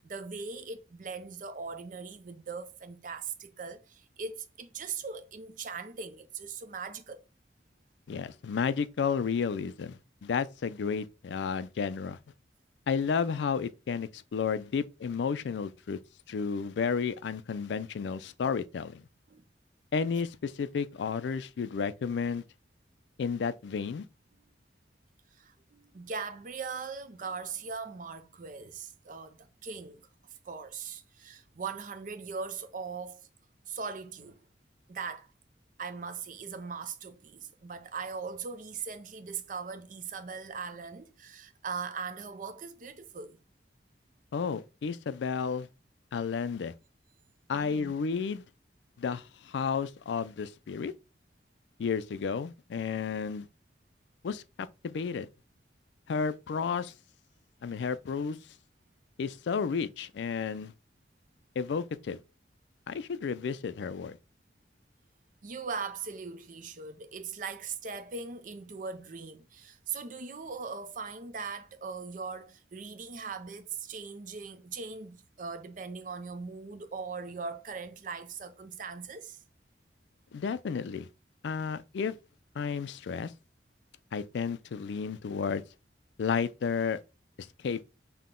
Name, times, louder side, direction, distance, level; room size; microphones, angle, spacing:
voice 1, 0.0-7.2 19.3-19.4 25.4-30.0 30.4-33.3 33.7-34.4 34.9-35.3 35.8-43.4 47.5-47.9 65.4-79.4, right 5 dB, 45° right, 0.5 m, -40 dB
voice 2, 8.1-12.2 12.9-16.0 16.3-19.0 19.9-22.4 23.2-24.1 44.3-45.7 46.1-46.7 47.5-48.4 49.0-50.9 51.8-53.5 54.2-55.3 56.1-56.9 57.6-58.4 59.2-60.7 61.6-62.2 62.9-64.2 80.3-81.1 81.4-82.2 82.6-83.3 84.1-85.6 86.2-87.0 87.4-87.8, left 6 dB, 80° left, 0.4 m, -32 dB
5.7 x 2.1 x 3.6 m
head